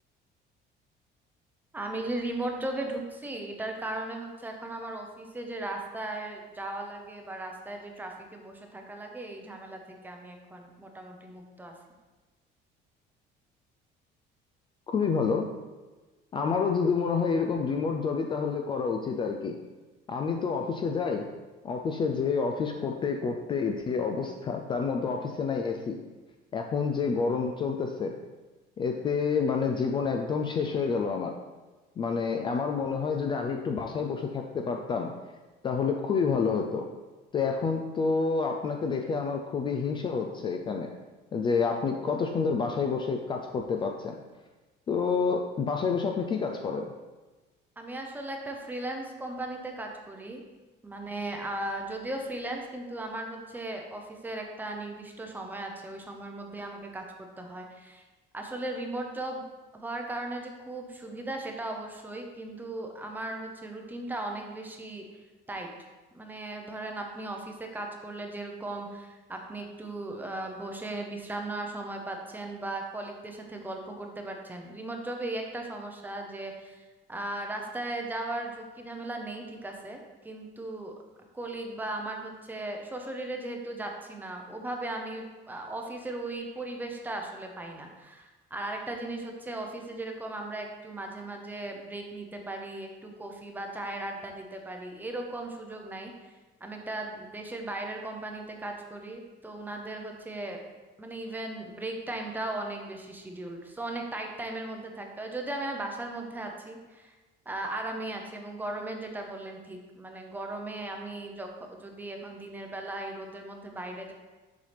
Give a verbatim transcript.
আমি যে রিমোট জবে ঢুকছি এটার কারণে হচ্ছে এখন আমার অফিসে যে রাস্তায় যাওয়া লাগে বা রাস্তায় যে ট্রাফিকে বসে থাকা লাগে এই ঝামেলা থেকে আমি এখন মোটামুটি মুক্ত আছি। খুবই ভালো। আমারও যদি মনে হয় এরকম রিমোট জবই তাহলে করা উচিত আর কি। আমি তো অফিসে যাই, অফিসে যে অফিস করতে করতে যে অবস্থা, তার মধ্যে অফিসে নাই এসি। এখন যে গরম চলতেছে, এতে মানে জীবন একদম শেষ হয়ে গেল আমার। মানে আমার মনে হয় যদি আমি একটু বাসায় বসে থাকতে পারতাম তাহলে খুবই ভালো হতো। তো এখন তো আপনাকে দেখে আমার খুবই হিংসা হচ্ছে এখানে, যে আপনি কত সুন্দর বাসায় বসে কাজ করতে পারছেন। তো বাসায় বসে আপনি কি কাজ করেন? আমি আসলে একটা ফ্রিল্যান্স কোম্পানিতে কাজ করি। মানে আহ, যদিও ফ্রিল্যান্স, কিন্তু আমার হচ্ছে অফিসের একটা নির্দিষ্ট সময় আছে, ওই সময়ের মধ্যে আমাকে কাজ করতে হয়। আসলে রিমোট জব হওয়ার কারণে যে খুব সুবিধা সেটা অবশ্যই, কিন্তু আমার হচ্ছে রুটিনটা অনেক বেশি টাইট। মানে ধরেন আপনি অফিসে কাজ করলে যেরকম আপনি একটু আহ, বসে বিশ্রাম নেওয়ার সময় পাচ্ছেন বা কলিগদের সাথে গল্প করতে পারছেন, রিমোট জবে এই একটা সমস্যা যে আহ রাস্তায় যাওয়ার ঝুঁকি ঝামেলা নেই, ঠিক আছে, কিন্তু কলিগ বা আমার হচ্ছে শ্বশুরের যেহেতু যাচ্ছি না ওভাবে আমি আহ, অফিসের ওই পরিবেশটা আসলে পাই না। আর আরেকটা জিনিস হচ্ছে অফিসে যেরকম আমরা একটু মাঝে মাঝে ব্রেক নিতে পারি, একটু কফি বা চায়ের আড্ডা দিতে পারি, এরকম সুযোগ নাই। আমি একটা দেশের বাইরের কোম্পানিতে কাজ করি, তো ওনাদের হচ্ছে মানে ইভেন ব্রেক টাইমটাও অনেক বেশি শিডিউল, সো অনেক টাইট টাইমের মধ্যে থাকতে হয়। যদি আমি আমার বাসার মধ্যে আছি, আহ, আরামে আছে। এবং গরমের যেটা বললেন ঠিক, মানে গরমে আমি যখন যদি এখন দিনের বেলা এই রোদের মধ্যে বাইরে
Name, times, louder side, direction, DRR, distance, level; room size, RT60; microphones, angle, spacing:
voice 1, 1.7-11.7 47.8-50.4 50.8-58.0 58.3-59.4 59.7-65.0 65.5-65.7 66.1-80.9 81.3-96.1 96.6-100.6 101.0-107.1 107.5-114.1, right 2 dB, 10° right, 2 dB, 0.7 m, -37 dB
voice 2, 14.9-15.5 16.3-19.6 20.1-21.3 21.6-26.0 26.5-28.1 28.8-31.3 32.0-35.1 35.6-36.9 37.3-40.9 41.3-44.2 44.9-46.9, left 5 dB, 25° left, 3 dB, 0.4 m, -28 dB
7.0 x 5.6 x 3.3 m, 1.2 s
cardioid pair, 165°, 19 cm